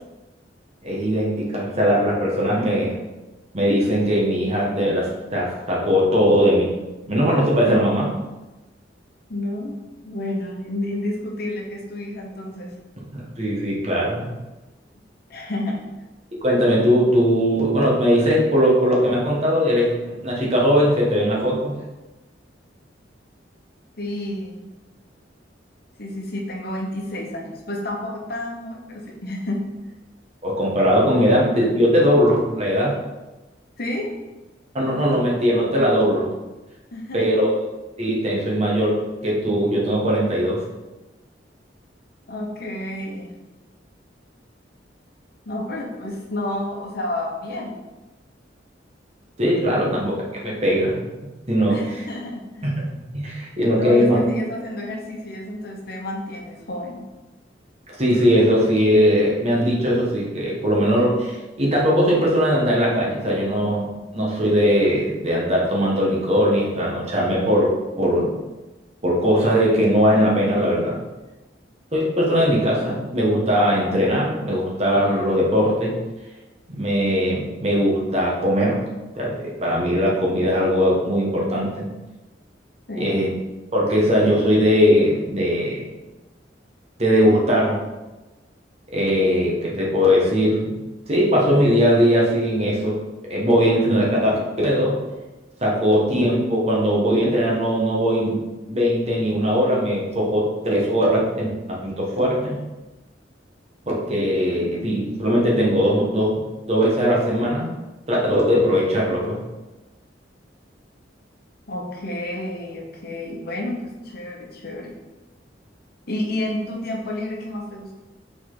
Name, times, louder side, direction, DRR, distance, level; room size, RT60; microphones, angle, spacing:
voice 1, 0.8-3.0 3.5-6.7 7.1-8.0 13.1-14.3 16.4-21.7 30.4-32.9 34.7-36.3 37.1-37.5 38.0-40.6 49.4-50.1 50.4-51.0 51.5-51.8 52.6-52.9 53.1-54.2 57.9-68.3 69.0-71.0 71.9-76.0 76.7-78.8 79.1-81.9 82.9-83.3 83.7-85.9 87.0-87.8 88.9-90.8 91.1-93.0 93.3-95.0 95.6-102.6 103.9-106.4 106.7-107.7 108.1-109.4, equal, 35° right, -4 dB, 1.4 m, -20 dB
voice 2, 9.3-9.8 10.0-12.7 15.3-15.9 24.0-24.7 26.0-29.7 33.8-34.2 36.9-37.2 42.3-43.3 45.4-47.8 49.7-49.9 51.7-52.7 53.8-57.0 82.9-83.3 111.7-115.0 116.1-117.9, left 1 dB, 55° left, 0 dB, 1.1 m, -30 dB
5.9 x 4.1 x 3.9 m, 1.1 s
head